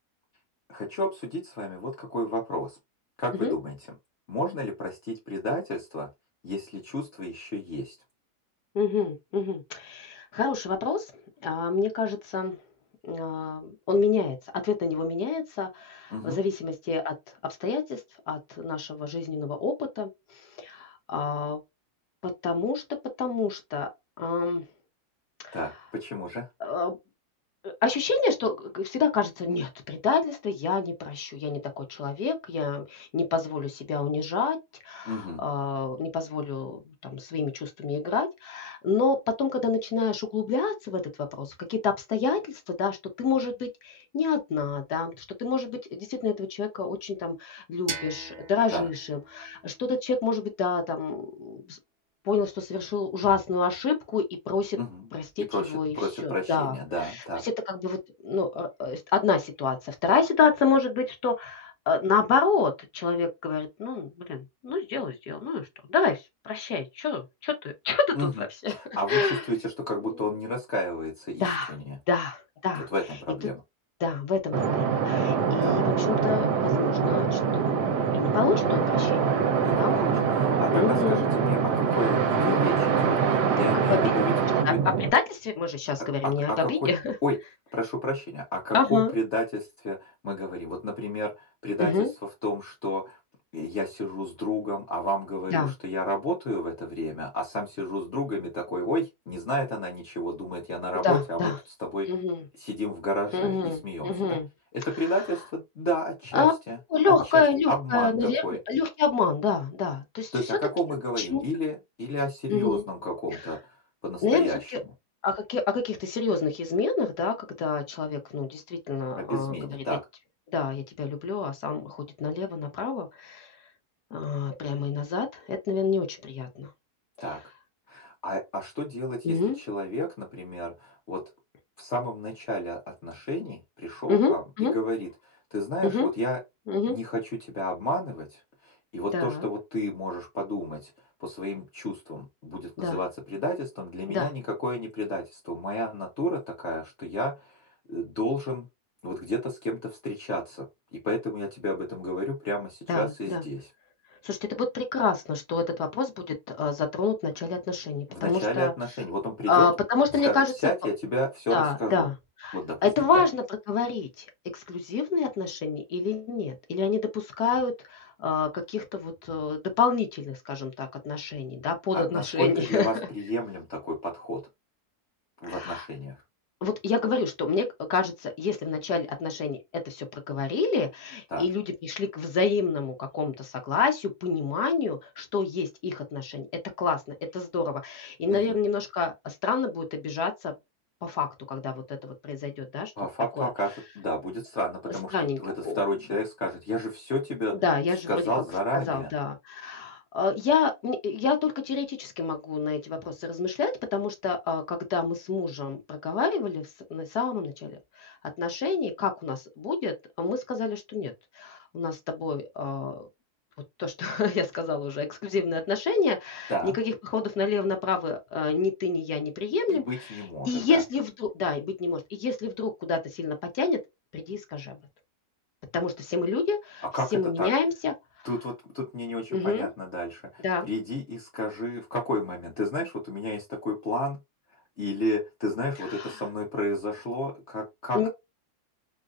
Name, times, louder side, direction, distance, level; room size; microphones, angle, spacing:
voice 1, 0.7-2.8 3.2-3.7 4.3-6.1 6.4-8.0 16.1-16.4 25.5-26.5 35.0-35.4 48.7-48.9 54.8-55.1 55.5-57.4 68.2-72.0 72.7-73.6 75.6-75.8 79.6-84.3 84.7-84.8 86.5-86.9 87.2-87.4 87.7-91.9 92.4-93.2 93.5-101.5 101.8-102.1 102.6-104.4 104.7-106.8 107.1-107.2 107.7-108.6 110.3-113.6 114.0-114.7 119.1-120.0 127.2-127.4 127.9-131.2 131.8-135.1 135.5-136.4 136.9-140.9 141.2-147.5 147.9-148.7 149.0-150.6 150.9-153.7 158.1-159.7 160.2-162.1 162.5-162.8 163.1-163.2 171.9-174.4 175.4-176.2 181.3-181.4 188.3-188.6 193.0-195.1 195.4-197.5 198.1-199.1 216.5-216.8 219.7-220.8 226.9-227.1 227.4-227.5 228.2-234.2 234.8-238.1, left 1 dB, 55° left, 1.0 m, -31 dB
voice 2, 8.7-11.1 11.4-12.6 13.0-14.4 14.6-17.1 17.6-18.0 18.3-20.1 20.6-21.6 22.4-22.8 23.2-23.9 24.2-24.6 25.4-25.6 26.6-27.0 27.6-34.6 34.8-51.8 52.2-54.8 55.1-55.9 56.2-56.7 57.0-58.0 58.2-68.8 69.1-69.4 70.0-70.2 71.4-71.7 72.1-72.9 74.0-77.8 78.1-79.3 79.7-80.0 80.7-81.2 82.4-82.6 83.9-84.0 84.6-84.7 85.1-87.1 88.7-89.1 91.8-92.1 95.5-95.7 101.0-101.5 102.1-102.4 103.3-104.5 106.3-106.5 106.9-110.3 111.2-111.4 112.5-112.8 114.2-114.8 115.2-119.8 120.5-123.5 124.1-126.7 129.2-129.6 134.1-134.7 135.8-136.1 136.7-137.0 139.1-139.5 142.8-143.0 144.1-144.3 152.9-153.4 154.2-158.7 159.5-160.7 161.5-162.1 162.4-164.3 164.5-172.9 175.5-175.8 176.6-179.6 179.8-186.5 186.8-190.5 191.0-192.9 193.4-193.5 195.1-195.8 197.5-198.2 198.9-207.7 208.0-213.0 213.8-219.8 220.4-223.8 224.1-224.8 225.7-226.8 227.1-227.9 229.3-229.7 230.4-230.7 235.9-236.2 237.9-238.1, left 5 dB, 75° left, 1.5 m, -28 dB
sound 1, 47.9-50.7, right 4 dB, 55° right, 0.5 m, -41 dB
sound 2, 74.5-85.1, right 6 dB, 85° right, 1.3 m, -24 dB
3.8 x 2.4 x 2.4 m
omnidirectional pair, 1.7 m